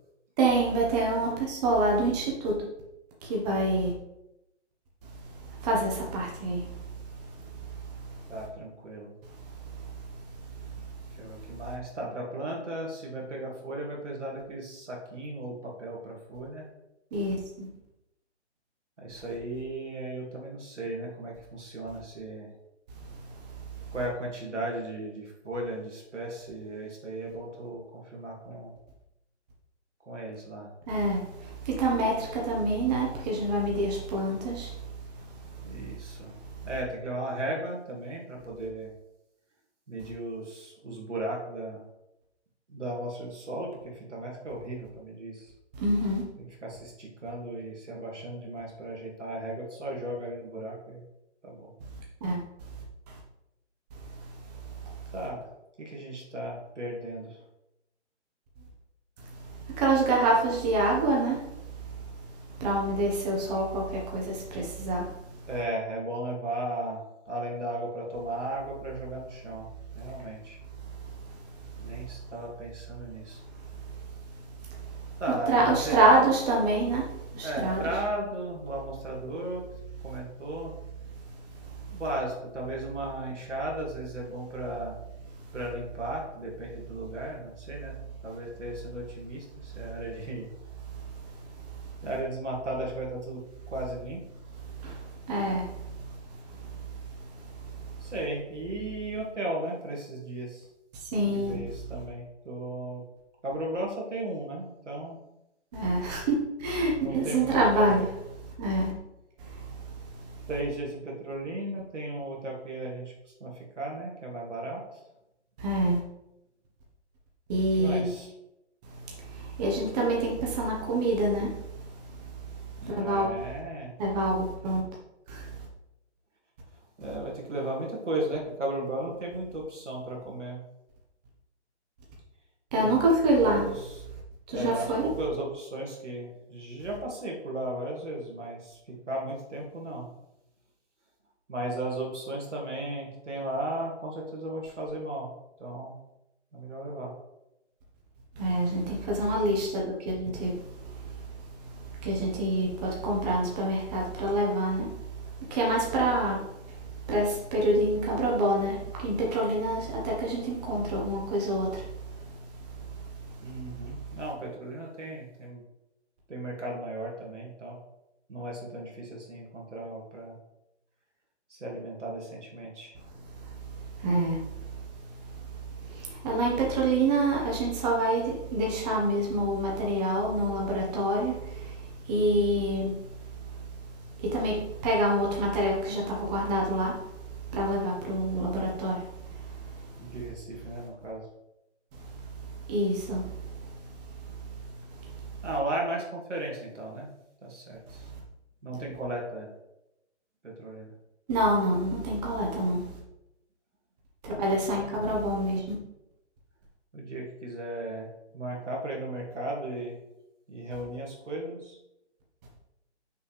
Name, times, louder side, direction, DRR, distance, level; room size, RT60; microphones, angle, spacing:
voice 1, 0.4-2.5 3.2-3.9 5.5-6.9 7.2-7.3 8.0-8.2 9.7-9.9 17.1-17.7 30.9-34.9 45.8-46.2 52.2-52.4 59.8-61.5 61.8-61.9 62.6-65.1 71.8-71.9 74.7-75.0 75.5-77.9 81.7-81.8 94.8-96.9 97.1-98.1 101.1-101.6 105.7-108.0 108.6-108.9 109.4-110.2 115.6-116.0 117.5-118.1 118.9-122.2 122.8-123.3 124.0-124.8 125.3-125.5 132.7-133.6 134.5-135.1 148.4-151.2 151.6-155.1 155.5-156.8 157.1-162.1 162.9-163.0 163.3-163.4 173.5-174.8 175.2-175.3 175.8-183.0 183.4-183.6 184.2-187.1 187.4-189.9 192.7-193.7 194.2-194.4 195.0-195.3 201.3-202.9 204.2-205.6, right 1 dB, 35° right, -2 dB, 1.6 m, -27 dB
voice 2, 8.3-9.1 11.2-16.7 19.0-22.5 23.9-28.7 30.1-30.7 35.6-36.3 36.6-38.9 39.9-41.8 42.7-45.5 46.4-51.1 51.4-51.7 55.1-55.4 55.8-57.4 65.5-69.7 69.9-70.6 71.8-73.4 75.2-76.3 77.4-79.6 80.0-80.8 81.9-85.0 85.5-87.9 88.2-90.5 92.0-93.4 93.7-94.2 98.0-100.7 101.1-103.0 103.4-105.2 106.9-108.1 110.5-113.1 113.4-115.0 117.8-118.3 122.8-123.9 127.0-130.6 132.7-132.9 133.4-134.0 134.5-140.1 141.5-145.3 145.6-146.0 146.5-147.1 163.4-165.6 166.3-167.8 168.3-170.4 171.5-173.0 189.9-191.3 195.4-197.1 197.4-198.1 198.6-199.5 200.4-200.9 204.3-204.9 206.9-210.0 210.5-211.8, right 1 dB, 85° right, -1 dB, 2.4 m, -35 dB
6.6 x 5.2 x 3.5 m, 0.87 s
hypercardioid pair, 145°, 35 cm